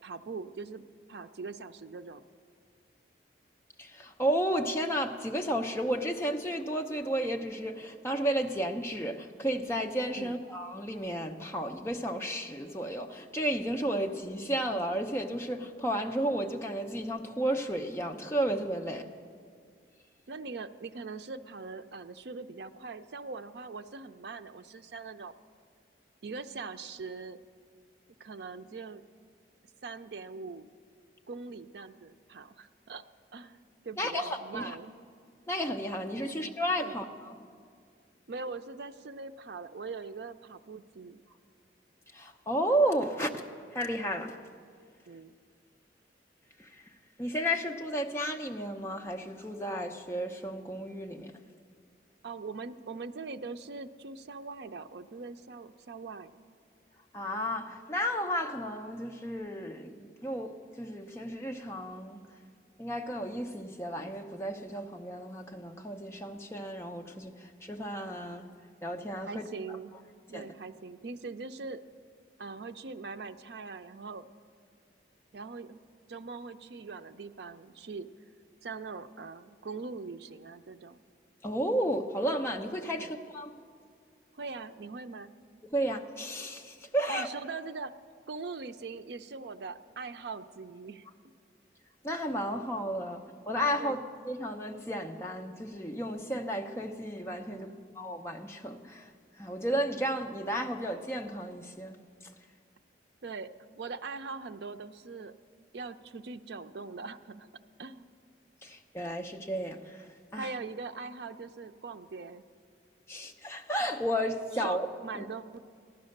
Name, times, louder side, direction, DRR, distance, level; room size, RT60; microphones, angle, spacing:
voice 1, 0.0-2.2 10.2-10.4 20.3-25.3 26.2-27.4 28.2-29.0 29.8-30.7 31.3-33.0 33.3-34.9 36.3-36.4 36.8-37.0 38.3-41.2 45.1-45.3 52.2-56.3 69.3-70.0 70.3-71.8 72.4-74.3 75.3-75.8 76.1-78.1 78.6-81.0 82.9-83.1 84.3-85.3 87.1-87.9 88.3-91.1 93.8-94.0 97.5-97.9 103.2-103.5 103.8-105.3 105.7-107.5 107.8-108.1 110.4-112.4 114.6-115.6, right 4 dB, 65° right, 9 dB, 0.5 m, -41 dB
voice 2, 3.8-19.1 34.0-34.8 35.5-37.4 42.1-43.4 43.7-44.4 46.6-46.8 47.2-51.3 57.1-62.3 62.8-68.5 68.8-69.5 70.3-70.5 81.4-83.5 85.7-87.3 92.0-99.1 99.4-102.3 108.6-110.5 113.1-114.9 115.1-115.3, equal, 15° left, 2 dB, 0.7 m, -33 dB
15.0 x 11.5 x 6.5 m, 2.1 s
head